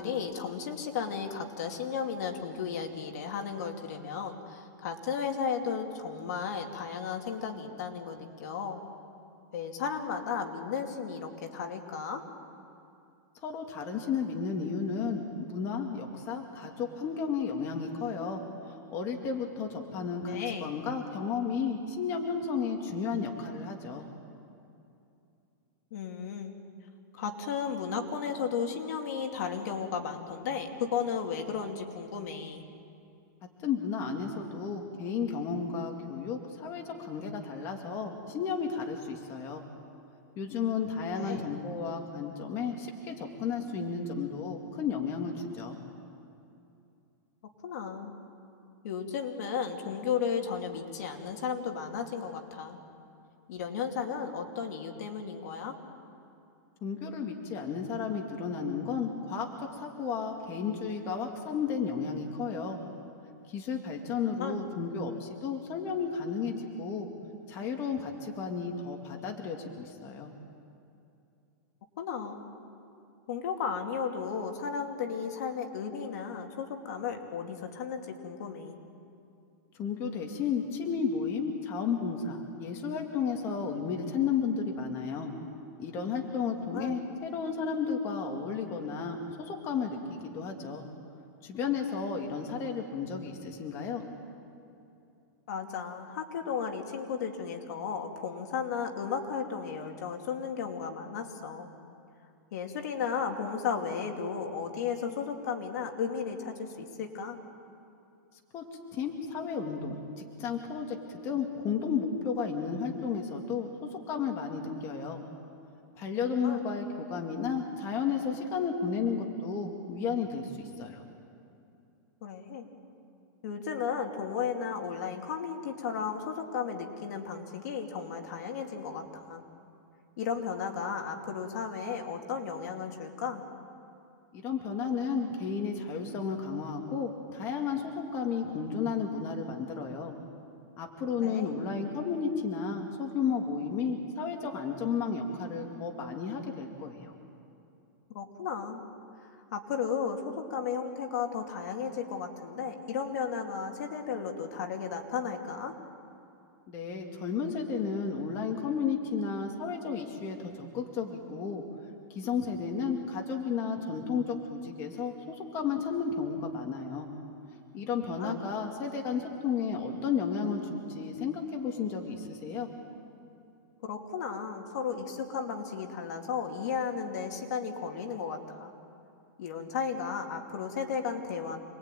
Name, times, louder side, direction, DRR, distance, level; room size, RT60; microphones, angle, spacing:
voice 1, 0.0-8.8 9.5-12.2 20.3-20.7 25.9-26.5 27.1-32.6 41.1-41.5 47.6-48.2 48.8-52.8 53.5-55.8 64.4-64.6 72.0-72.5 73.3-78.8 86.7-87.0 95.5-101.7 102.5-107.4 116.4-116.6 122.2-122.7 123.4-129.4 130.2-133.4 141.2-141.5 148.1-148.8 149.5-155.7 168.2-168.4 173.8-178.7 179.4-181.6, left 6 dB, 60° left, 3 dB, 2.8 m, -34 dB
voice 2, 13.4-24.1 33.6-39.6 40.4-45.8 56.8-62.8 63.5-67.1 67.5-70.3 79.8-85.3 85.8-90.9 91.4-94.0 108.5-108.6 108.9-111.0 111.2-115.2 116.0-121.0 134.3-140.1 140.8-147.1 156.7-161.6 162.1-167.1 167.7-172.7, left 6 dB, 25° left, 2 dB, 2.4 m, -33 dB
28.0 x 21.5 x 9.2 m, 2.6 s
supercardioid pair, 160°, 10 cm